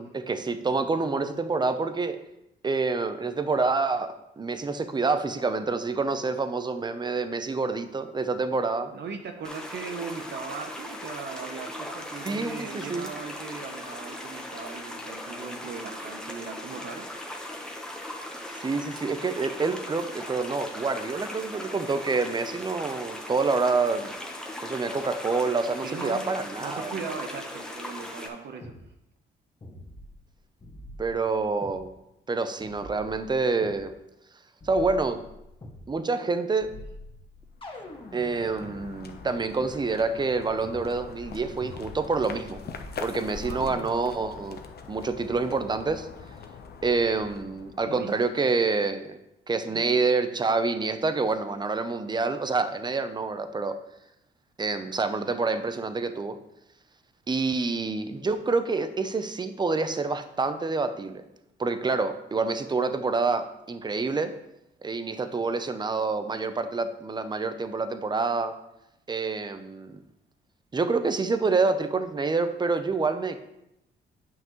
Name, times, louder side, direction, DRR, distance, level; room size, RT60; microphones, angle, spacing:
voice 1, 0.0-2.2 2.6-8.9 12.2-13.1 18.5-24.1 24.6-27.0 31.0-31.9 32.3-33.9 34.6-35.2 35.9-36.7 38.1-42.6 43.0-44.6 44.9-46.1 46.8-49.2 49.5-53.8 54.6-56.4 57.3-61.2 61.6-64.3 64.8-68.5 69.1-70.0 70.7-73.4, right 4 dB, 20° right, 9 dB, 0.6 m, -27 dB
voice 2, 8.9-17.1 25.8-26.2 26.6-28.8 43.3-43.6 47.9-48.1 49.7-49.9, right 5 dB, 60° right, 5 dB, 0.9 m, -38 dB
sound 1, 9.4-28.3, left 1 dB, 5° left, 1.1 m, -39 dB
sound 2, 28.6-28.8 29.6-30.3 30.6-31.8 32.6-33.8 34.6-35.8 36.6-38.8 39.6-39.7 40.6-40.8 41.6-42.3 42.6-43.2 43.6-44.2, left 1 dB, 25° left, 1.7 m, -45 dB
sound 3, 37.6-48.3, left 5 dB, 50° left, 0.8 m, -43 dB
9.2 x 5.8 x 3.1 m, 0.85 s
cardioid pair, 90°, 20 cm